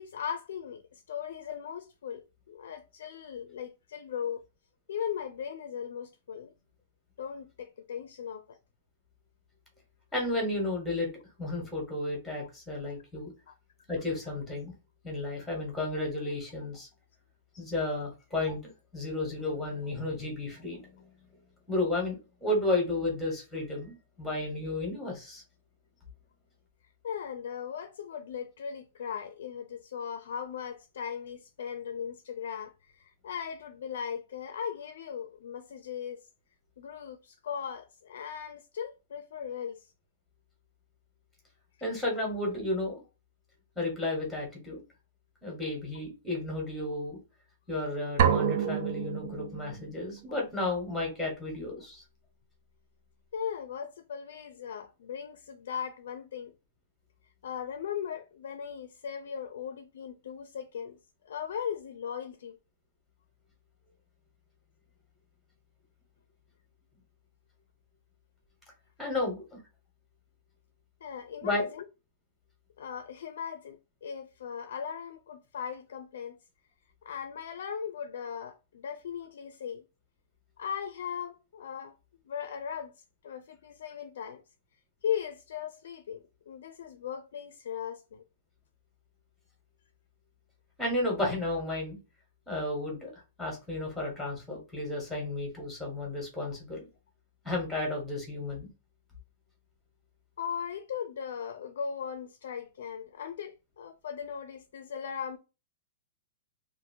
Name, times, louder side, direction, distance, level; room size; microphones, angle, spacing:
voice 1, 0.0-4.4 4.9-6.5 7.2-8.6 12.4-12.5 13.5-13.6 27.0-36.2 36.8-39.9 53.3-56.5 57.4-61.0 61.2-62.6 71.0-71.8 72.8-76.4 77.0-79.8 80.6-82.0 82.2-83.0 83.2-84.4 85.0-88.2 100.4-105.4, left 8 dB, 70° left, 0.4 m, -38 dB
voice 2, 10.1-11.1 11.4-13.3 13.9-14.7 15.0-16.9 17.5-21.0 21.7-25.4 41.8-43.0 43.8-44.8 45.4-47.2 47.7-52.0 69.0-69.6 71.4-71.7 90.8-92.0 92.5-93.1 93.4-96.9 97.4-98.7, left 2 dB, ahead, 1.2 m, -33 dB
sound 1, 48.2-50.0, right 8 dB, 50° right, 0.4 m, -28 dB
2.8 x 2.5 x 2.7 m
hypercardioid pair, 165°, 0 cm